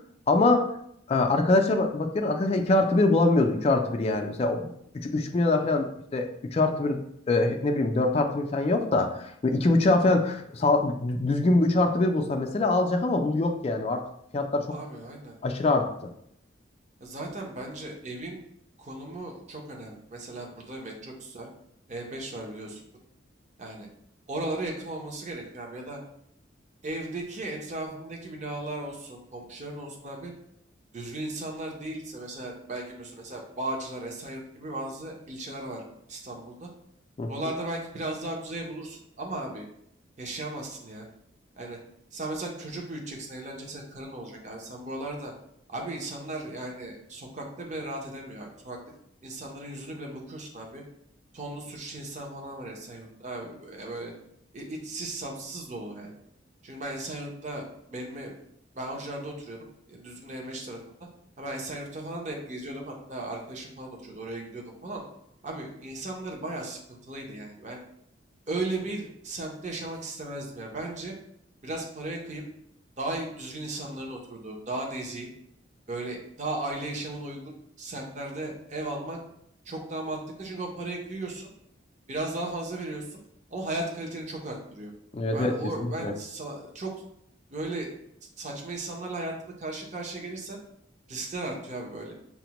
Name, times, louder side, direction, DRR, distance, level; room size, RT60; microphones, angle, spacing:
voice 1, 0.3-0.7 1.1-4.7 5.0-7.0 7.3-14.0 14.3-14.6 15.4-15.9 37.2-37.3 85.1-85.6 85.8-86.1, left 2 dB, 30° left, 4 dB, 0.3 m, -24 dB
voice 2, 14.7-15.3 17.0-18.4 18.8-21.5 21.9-22.8 23.6-23.9 24.3-26.0 26.8-30.3 30.9-35.8 36.1-36.7 37.3-39.6 40.2-41.1 41.6-41.8 42.1-45.3 45.7-48.8 49.2-50.8 51.3-54.1 54.5-56.1 56.6-58.4 58.8-59.6 59.9-60.8 61.4-65.0 65.4-67.8 68.5-71.1 71.6-72.4 73.0-75.3 75.9-79.2 79.7-81.5 82.1-83.2 83.5-84.9 85.3-86.9 87.5-87.9 88.4-90.6 91.1-92.1, right 2 dB, 40° right, 0 dB, 0.7 m, -36 dB
5.7 x 2.1 x 2.9 m, 0.72 s
head